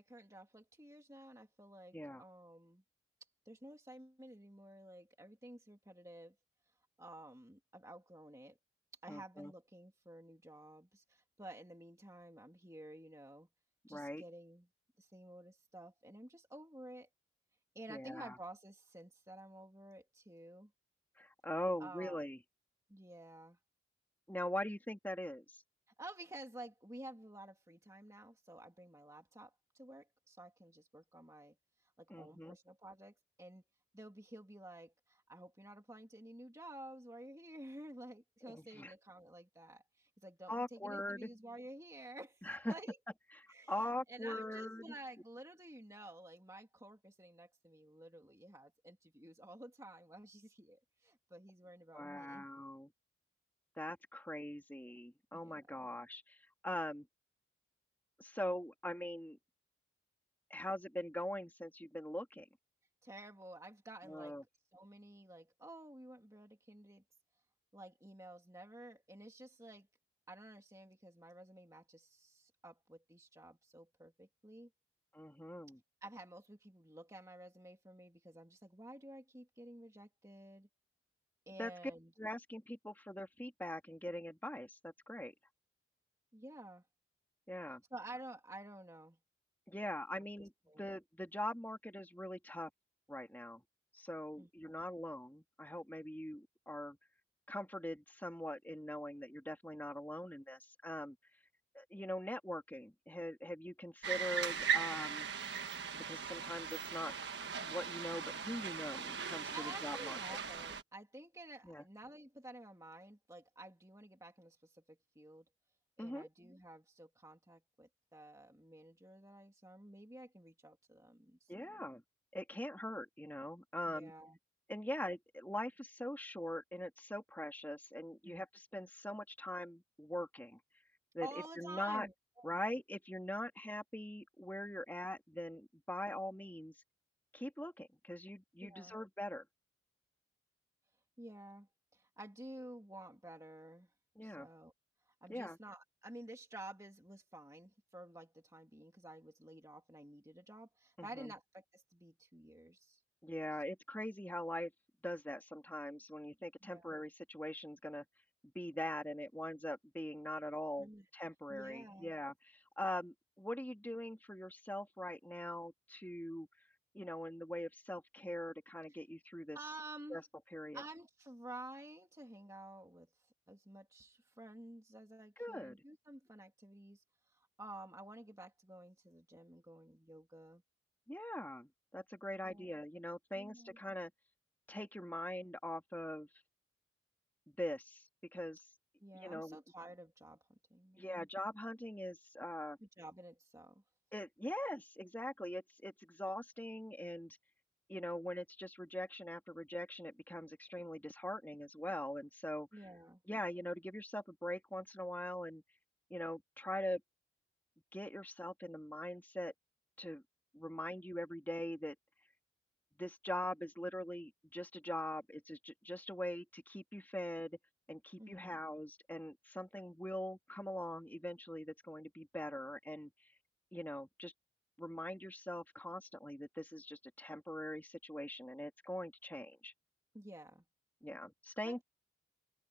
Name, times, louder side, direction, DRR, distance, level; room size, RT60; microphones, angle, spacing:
voice 1, 0.0-2.8 3.5-6.3 7.0-8.6 9.0-13.5 13.9-14.7 15.0-17.1 17.7-20.7 21.8-22.3 22.9-23.6 26.0-31.6 31.8-33.6 33.9-42.4 42.7-43.0 43.5-52.5 55.3-55.6 63.0-64.4 64.7-67.0 67.7-69.9 70.3-74.7 76.0-80.7 81.5-82.1 86.3-86.8 87.9-89.2 90.7-90.9 94.4-94.5 109.5-115.4 116.0-121.9 123.9-124.4 128.2-128.5 131.2-132.5 138.6-139.0 141.2-143.9 144.2-144.7 145.2-153.0 156.7-157.0 160.8-161.0 161.5-162.1 168.9-169.0 169.5-170.2 170.7-177.0 177.3-180.6 182.4-182.7 183.3-183.8 189.0-191.2 192.8-193.8 202.7-203.2 218.2-218.6 230.1-230.6 231.6-231.8, right 1 dB, 15° right, 2.4 m, -52 dB
voice 2, 9.1-9.5 13.9-14.2 17.9-18.4 21.2-22.4 24.3-25.6 32.1-32.6 38.5-38.9 40.5-41.3 42.4-42.7 43.4-44.9 51.9-52.9 53.8-57.1 58.2-59.4 60.5-62.5 64.1-64.4 75.1-75.8 81.6-81.7 82.2-85.3 87.5-87.8 89.7-90.5 90.8-92.7 93.1-93.6 93.9-97.0 97.5-101.2 101.7-105.3 105.9-107.1 107.6-110.4 111.6-111.8 116.0-116.3 121.5-122.0 122.3-124.1 124.7-130.6 131.1-131.3 131.6-132.1 132.4-136.7 137.3-139.4 144.2-144.5 145.3-145.6 151.0-151.3 153.2-154.7 155.0-158.0 158.4-166.5 166.9-169.6 170.1-170.2 170.5-170.8 175.4-175.8 181.1-184.1 184.7-186.3 187.5-188.0 188.3-188.6 189.1-189.6 191.0-192.8 194.1-197.4 197.9-202.7 203.3-205.6 206.1-207.0 207.9-209.5 210.0-210.2 210.5-211.9 213.0-217.6 217.9-223.1 223.7-224.3 224.8-229.7 231.0-231.8, left 1 dB, 10° left, 2.7 m, -43 dB
sound 1, 104.0-110.8, right 7 dB, 55° right, 1.7 m, -39 dB
open air
head